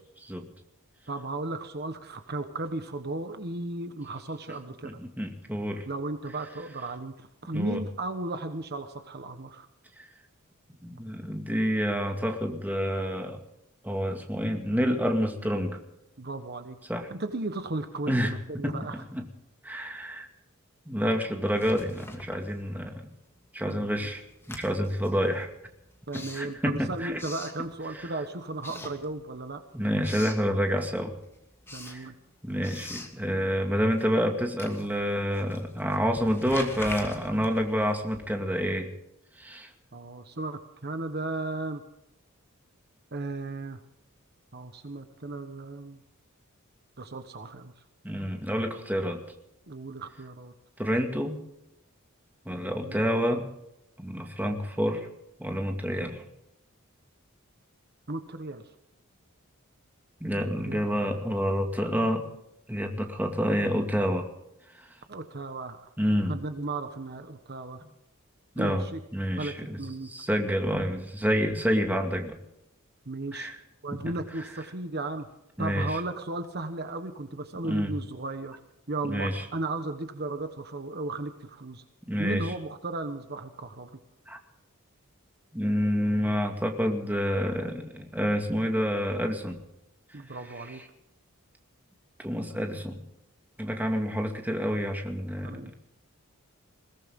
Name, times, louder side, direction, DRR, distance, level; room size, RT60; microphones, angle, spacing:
voice 1, 1.1-5.0 5.9-9.7 16.2-16.8 17.1-19.0 23.7-24.1 26.1-29.6 31.7-32.1 39.9-41.8 43.1-43.8 44.5-46.0 47.0-47.7 49.7-50.5 52.8-53.0 58.1-58.6 60.6-61.2 65.1-65.9 66.3-67.8 68.6-69.0 69.4-70.1 70.7-70.8 73.1-73.5 73.8-75.3 75.6-78.5 78.9-81.8 82.2-83.9 90.1-90.8 95.4-95.7, right 2 dB, 50° right, 8 dB, 1.2 m, -35 dB
voice 2, 4.8-5.8 7.5-7.8 10.0-10.1 10.8-13.4 13.8-15.8 16.9-17.1 18.1-18.3 18.6-19.2 19.6-20.3 20.9-23.1 23.5-25.5 26.1-27.2 29.7-31.1 31.9-32.1 32.4-38.9 39.4-39.7 48.0-49.2 50.8-51.4 52.5-53.4 54.0-55.1 55.4-56.2 60.2-62.2 62.7-64.3 64.8-64.9 66.0-66.4 68.6-68.9 69.1-69.8 70.0-72.3 73.3-73.6 75.6-75.9 77.6-77.9 79.1-79.4 82.1-82.5 84.3-84.4 85.5-89.6 90.6-90.8 92.2-93.0 93.6-95.7, equal, 10° right, 3 dB, 2.2 m, -28 dB
Writing, 21.5-23.1 23.4-28.2 28.5-29.5 29.8-30.5 30.9-38.6, left 2 dB, 10° left, 2.5 m, -44 dB
21.5 x 18.0 x 3.8 m, 0.84 s
head